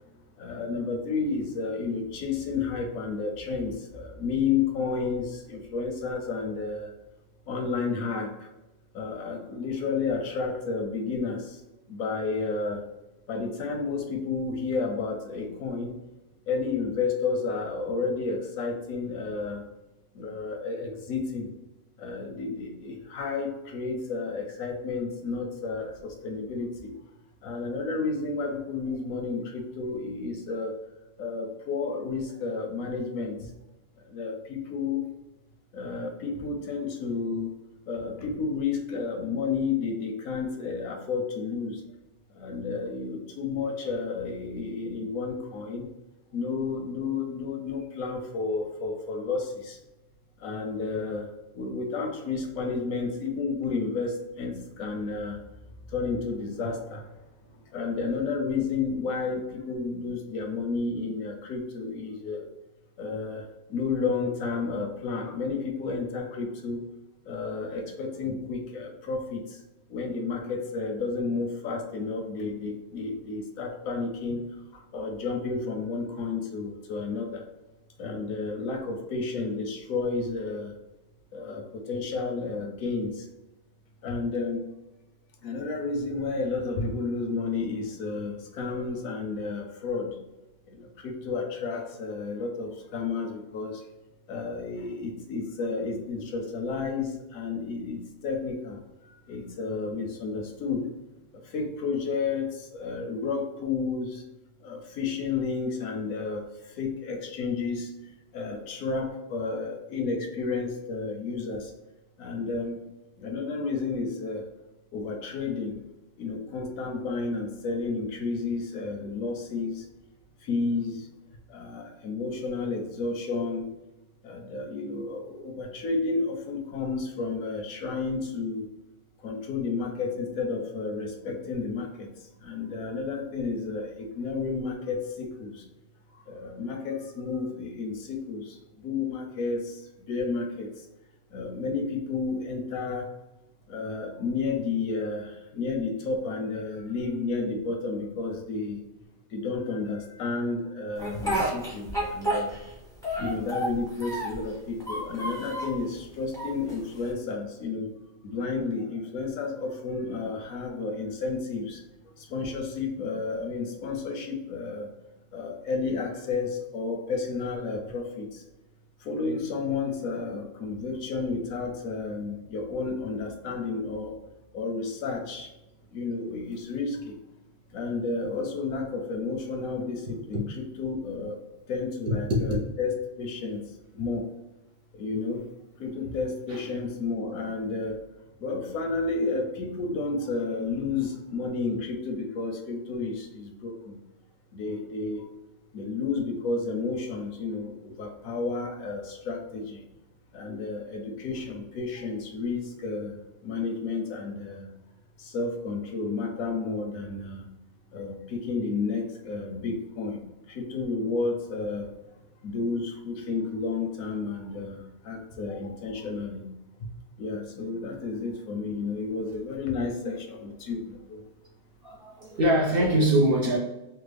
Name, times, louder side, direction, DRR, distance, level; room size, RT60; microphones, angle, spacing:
voice 1, 0.4-6.9 7.5-8.5 8.9-11.6 11.9-12.8 13.3-16.0 16.5-19.7 20.1-21.5 22.0-26.9 27.4-30.7 31.2-33.5 34.1-35.0 35.7-37.5 37.9-41.8 42.3-45.9 46.3-49.8 50.4-51.3 51.5-55.4 55.9-57.0 57.7-62.4 63.0-63.4 63.7-66.8 67.3-69.6 69.9-74.5 74.7-77.4 78.0-80.7 81.3-83.3 84.0-84.6 85.4-90.2 90.7-93.8 94.3-100.9 101.5-104.2 104.6-106.4 106.8-107.9 108.3-111.7 112.2-112.8 113.2-114.5 114.9-115.8 116.2-119.8 120.4-121.1 121.5-123.7 124.2-128.7 129.2-132.1 132.4-135.6 136.3-140.7 141.3-143.1 143.7-148.8 149.3-152.6 153.2-157.9 158.2-161.8 162.2-164.9 165.3-168.4 169.0-174.2 174.5-175.5 175.9-177.1 177.7-181.4 181.7-183.7 183.9-184.3 184.9-185.4 185.8-188.0 188.4-194.0 194.5-195.3 195.7-199.8 200.3-203.2 203.4-204.7 205.2-207.5 207.9-210.2 210.5-211.9 212.4-216.5 217.2-221.2, left 4 dB, 85° left, 3 dB, 1.1 m, -31 dB
Speech, 151.0-152.7 153.0-154.4 154.8-155.8 156.3-157.1, right 1 dB, 5° left, 0.5 m, -30 dB
voice 2, 221.8-223.6, right 1 dB, 55° right, -2 dB, 0.6 m, -23 dB
3.4 x 2.1 x 3.3 m, 0.97 s
omnidirectional pair, 1.4 m